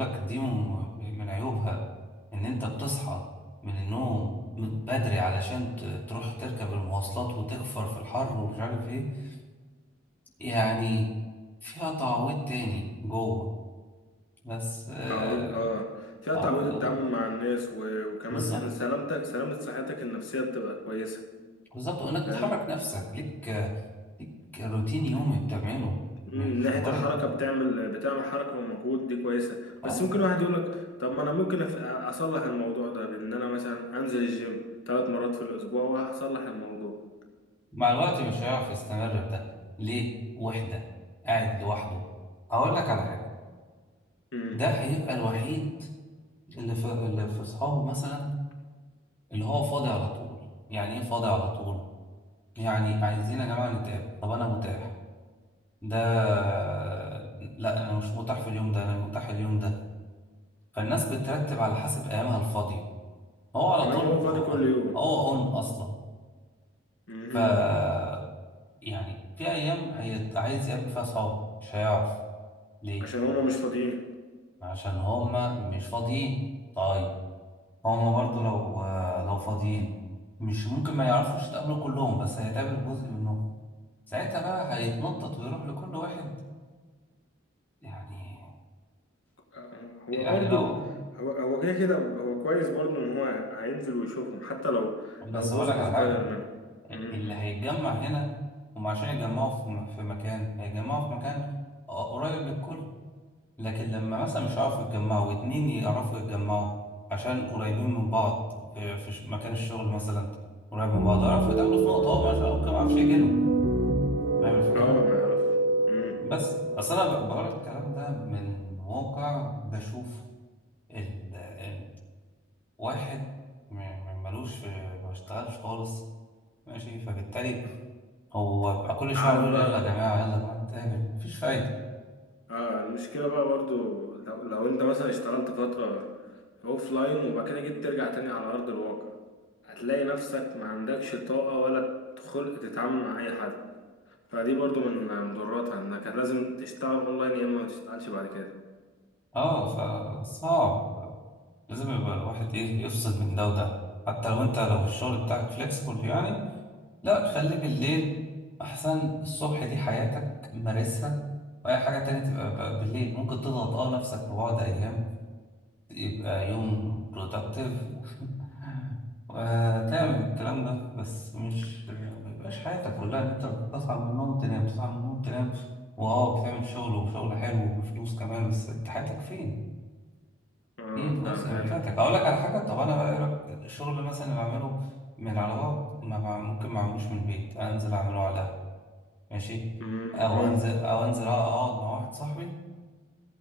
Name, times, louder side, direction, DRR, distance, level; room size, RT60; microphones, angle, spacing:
voice 1, 0.0-1.8 2.3-3.2 3.6-9.3 10.4-11.1 11.6-13.5 14.4-15.6 16.3-16.9 18.3-18.6 21.7-23.7 24.2-26.0 26.3-27.1 29.8-30.1 37.7-39.4 39.8-40.1 40.4-40.8 41.2-42.0 42.5-43.2 44.5-45.9 46.5-48.3 49.3-50.4 50.7-51.8 52.6-54.9 55.8-59.7 60.7-62.9 63.5-64.6 64.9-66.0 67.3-68.2 68.8-72.1 72.8-73.0 74.6-76.4 76.8-77.1 77.8-79.9 80.4-83.4 84.1-86.3 87.8-88.5 90.1-90.9 95.3-96.1 96.8-98.3 98.7-101.4 101.9-102.8 103.6-106.7 107.1-108.4 108.7-110.3 110.7-113.4 114.4-115.0 116.2-116.5 116.8-120.2 120.9-121.8 122.8-123.2 123.7-126.0 126.7-127.6 128.3-131.6 149.3-151.1 151.7-153.7 154.1-156.4 157.0-158.1 158.6-160.3 160.5-161.2 161.6-165.0 165.9-168.3 168.6-169.0 169.3-175.6 176.0-179.5 180.9-184.8 185.2-188.5 189.3-189.6 190.1-192.6, equal, 10° left, -3 dB, 2.7 m, -29 dB
voice 2, 15.1-21.2 22.3-22.5 26.3-37.0 44.3-44.6 63.8-65.0 67.1-67.6 73.0-74.0 89.5-90.7 91.1-96.4 96.9-97.4 114.7-115.4 115.9-116.2 129.1-129.8 132.5-136.1 136.6-139.1 139.6-141.9 142.2-143.6 144.3-148.5 180.8-182.0 189.8-190.5, left 1 dB, 65° left, 2 dB, 1.5 m, -30 dB
sound 1, 110.9-118.4, right 2 dB, 75° right, 1.3 m, -25 dB
15.0 x 8.1 x 4.9 m, 1.4 s
head